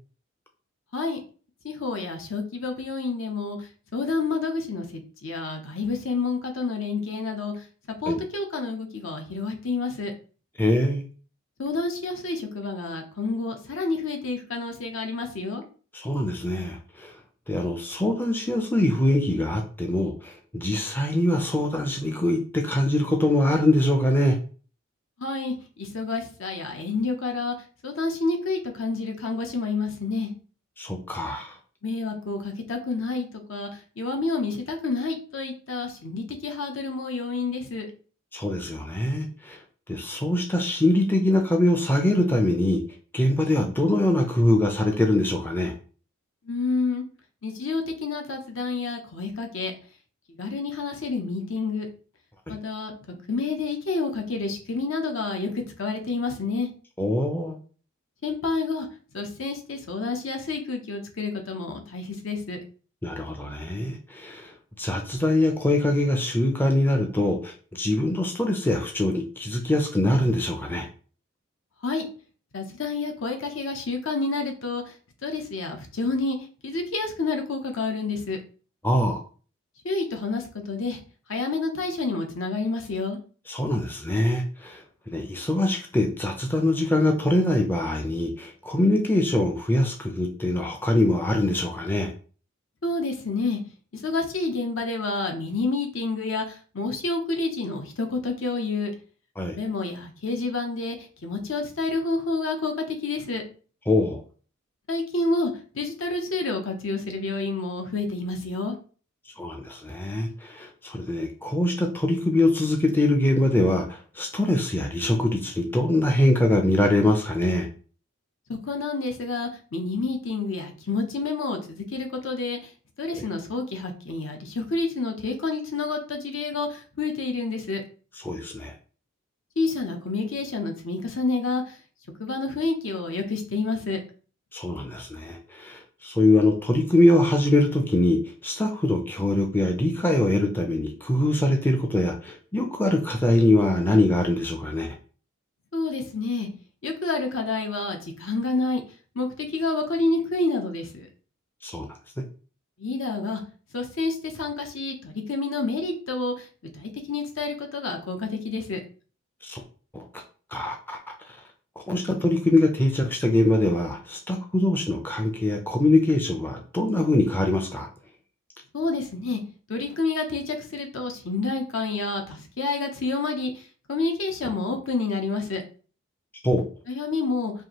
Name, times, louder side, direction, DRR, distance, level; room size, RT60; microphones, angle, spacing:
voice 1, 1.6-7.5 8.0-10.1 11.6-15.6 25.2-27.5 27.8-30.3 31.8-37.9 46.4-47.0 47.4-49.7 50.4-51.9 52.5-56.7 58.2-58.9 59.1-62.6 71.8-72.0 72.5-74.9 75.2-76.4 76.6-78.4 79.8-81.0 81.3-83.2 92.8-93.6 93.9-98.9 99.5-103.4 104.9-108.8 118.5-122.7 123.0-127.8 129.6-131.8 132.2-134.0 145.7-146.5 146.8-148.8 149.1-151.1 152.8-153.4 153.7-156.5 156.7-158.8 168.7-169.4 169.7-175.6 176.9-177.5, left 3 dB, 65° left, 4 dB, 0.8 m, -29 dB
voice 2, 10.6-11.0 15.9-17.1 17.5-24.4 30.8-31.6 38.3-39.6 39.9-42.8 43.1-45.8 52.5-52.6 57.0-57.6 63.0-70.9 78.8-79.2 83.5-92.1 99.4-99.6 103.9-104.2 109.4-117.7 128.2-128.7 134.5-144.9 151.6-151.9 159.4-159.6 159.9-160.2 160.5-161.1 161.9-167.9 176.4-176.6, left 1 dB, 10° left, 3 dB, 0.4 m, -23 dB
4.5 x 2.6 x 2.9 m, 0.40 s
head